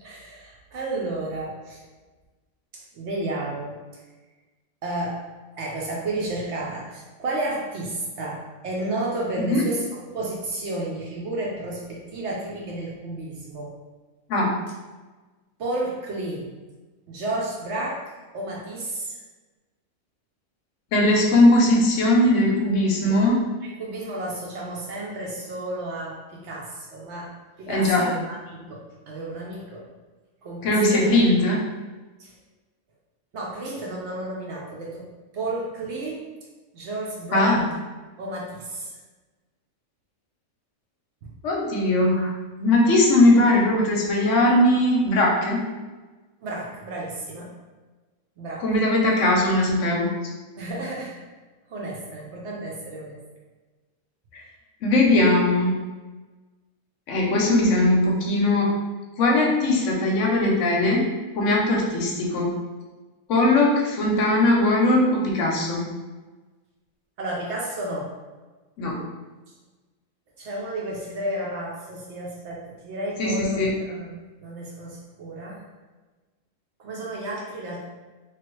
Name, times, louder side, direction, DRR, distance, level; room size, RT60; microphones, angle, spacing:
voice 1, 0.0-1.8 2.7-4.0 4.8-5.3 5.6-13.7 15.6-16.5 17.1-19.2 23.0-23.2 23.6-29.9 30.4-31.1 32.2-32.3 33.3-35.1 35.3-36.3 36.7-37.6 38.2-38.9 41.2-41.3 46.4-47.5 48.4-48.7 50.6-51.2 51.7-53.2 67.2-68.1 70.4-75.6 76.8-77.8, right 1 dB, 65° right, -3 dB, 0.8 m, -32 dB
voice 2, 20.9-23.4 27.7-28.1 30.6-31.6 37.3-37.6 41.4-45.6 48.6-50.1 54.3-54.4 54.8-55.7 57.1-58.7 59.2-61.0 61.3-62.6 63.3-65.8 68.8-69.0 73.2-73.7, left 1 dB, 65° left, -2 dB, 0.9 m, -20 dB
3.1 x 2.4 x 3.0 m, 1.3 s
omnidirectional pair, 1.5 m